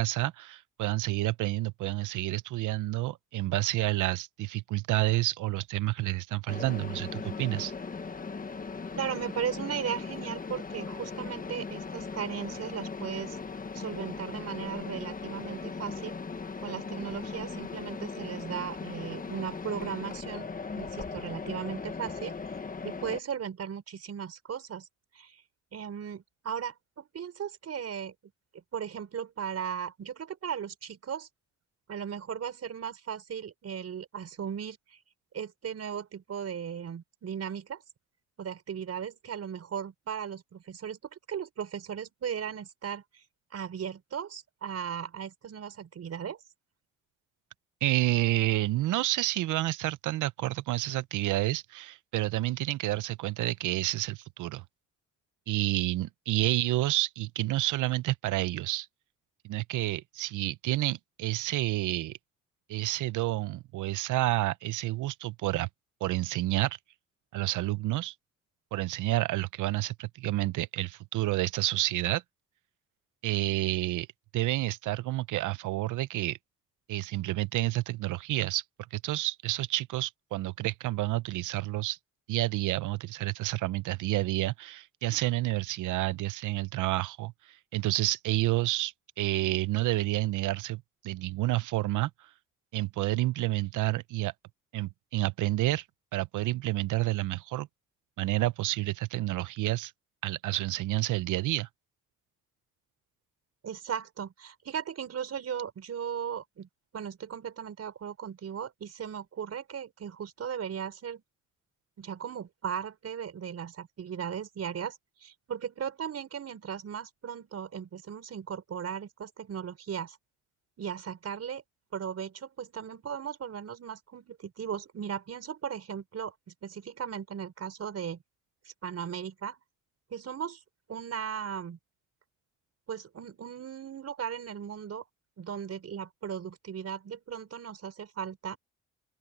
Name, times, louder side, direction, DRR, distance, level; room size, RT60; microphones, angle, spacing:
voice 1, 0.0-7.7 47.8-54.6 55.5-58.9 59.4-62.2 62.7-65.7 66.0-66.8 67.3-68.1 68.7-72.2 73.2-74.1 74.3-76.4 76.9-78.6 78.9-82.0 82.3-92.3 92.7-94.3 94.7-95.8 96.1-97.7 98.2-99.9 100.2-101.7, right 17 dB, 80° right, 0.8 m, -29 dB
Mechanisms, 6.5-23.2, left 4 dB, 30° left, 1.5 m, -38 dB
voice 2, 9.0-13.4 13.7-16.1 16.6-20.5 20.8-22.4 22.8-24.9 25.1-25.4 25.7-28.1 28.5-31.3 31.9-35.0 35.3-37.8 38.4-43.0 43.5-46.4 103.6-106.7 106.9-111.2 112.0-120.2 120.8-121.6 121.9-126.3 126.6-128.2 128.8-129.6 130.1-130.6 130.9-131.8 132.9-135.0 135.4-138.6, right 8 dB, 55° right, 5.5 m, -37 dB
open air
cardioid pair, 90°, 30 cm